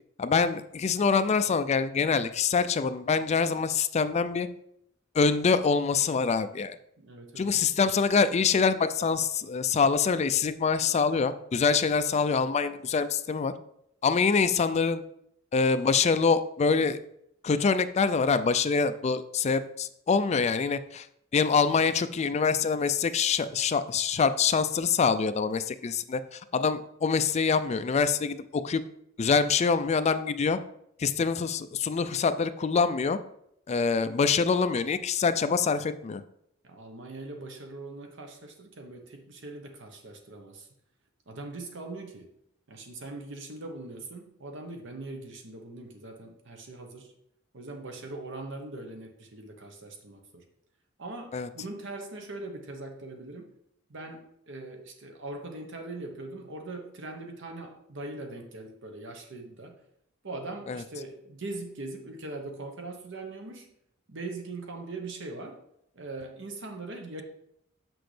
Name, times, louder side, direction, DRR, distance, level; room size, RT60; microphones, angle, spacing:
voice 1, 0.2-4.5 5.1-6.8 7.4-13.5 14.0-15.0 15.5-17.0 17.4-21.1 21.3-28.8 29.2-30.6 31.0-33.2 33.7-36.2 51.3-51.5 60.7-60.8, left 5 dB, 35° left, 11 dB, 0.4 m, -25 dB
voice 2, 7.0-7.5 36.6-40.7 41.3-42.3 42.7-47.1 47.5-50.4 51.0-53.5 53.9-59.8 60.2-63.7 64.1-65.6 65.9-67.2, right 2 dB, 65° right, 4 dB, 1.0 m, -41 dB
6.7 x 6.2 x 3.3 m, 0.75 s
head